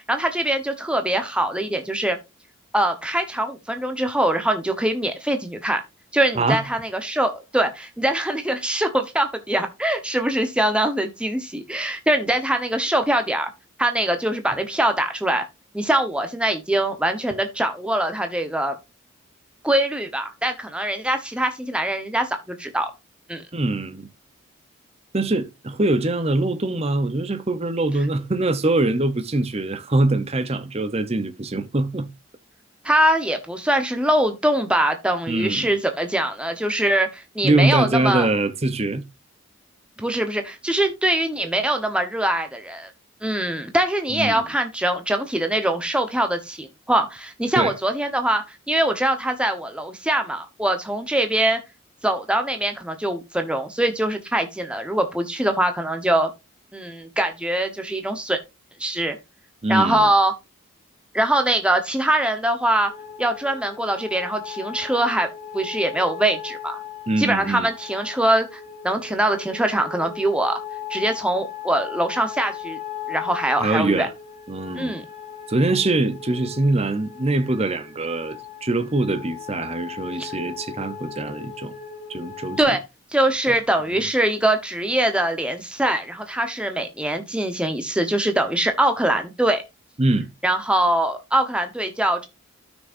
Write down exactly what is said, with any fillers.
然后它这边就特别好的一点就是，呃，开场五分钟之后，然后你就可以免费进去看，就是你在它那个售，啊、对，你在它那个售票点，是不是相当的惊喜？就是你在它那个售票点，它那个就是把那票打出来。你像我现在已经完全的掌握了它这个规律吧，但可能人家其他新西兰人人家早就知道了。嗯嗯。但是会有这样的漏洞吗？我觉得这会不会漏洞？那那所有人都不进去，然后等开场之后再进去不行吗？它也不算是漏洞吧，等于是怎么讲呢？嗯、就是你没有那么自觉，不是不是，就是对于你没有那么热爱的人，嗯，但是你也要看整整体的那种售票的情况。你像我昨天的话，因为我知道他在我楼下嘛，我从这边走到那边可能就五分钟，所以就是太近了。如果不去的话，可能就嗯，感觉就是一种损失。然后，嗯、然后那个其他人的话，要专门过到这边，然后停车还不是也没有位置嘛。嗯、基本上他们停车能停到的停车场，可能比我直接从我楼上下去，然后还要还要远。嗯。嗯昨天是就是新西兰内部的两个俱乐部的比赛，还是说一些其他国家的一种这种周期？对，就是等于是一个职业的联赛，然后它是每年进行一次，就是等于是奥克兰队，嗯，然后奥克兰队叫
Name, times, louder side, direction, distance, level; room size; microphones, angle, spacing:
voice 1, 0.1-2.2 2.7-5.8 6.1-13.5 13.8-15.5 15.7-18.7 19.6-22.9 23.3-23.4 32.8-38.3 40.0-42.9 43.2-51.6 52.0-56.3 56.7-58.4 58.8-59.2 59.7-60.3 61.1-62.9 63.2-65.3 65.5-66.8 67.2-70.6 70.9-72.8 73.1-74.1 74.7-75.0 80.2-80.3 82.6-82.8 83.1-89.6 90.4-92.3, right 1 dB, 5° right, 1.0 m, -23 dB
voice 2, 23.5-24.1 25.1-32.1 35.3-35.7 37.4-39.0 44.1-44.4 47.6-47.7 59.6-60.1 67.1-67.7 73.6-74.1 74.5-74.9 75.5-81.7 82.1-82.8 83.5-83.6 83.9-84.0 90.0-90.3, right 2 dB, 30° right, 0.8 m, -23 dB
sound 1, 62.9-82.6, left 8 dB, 35° left, 3.9 m, -38 dB
13.0 x 6.2 x 2.6 m
head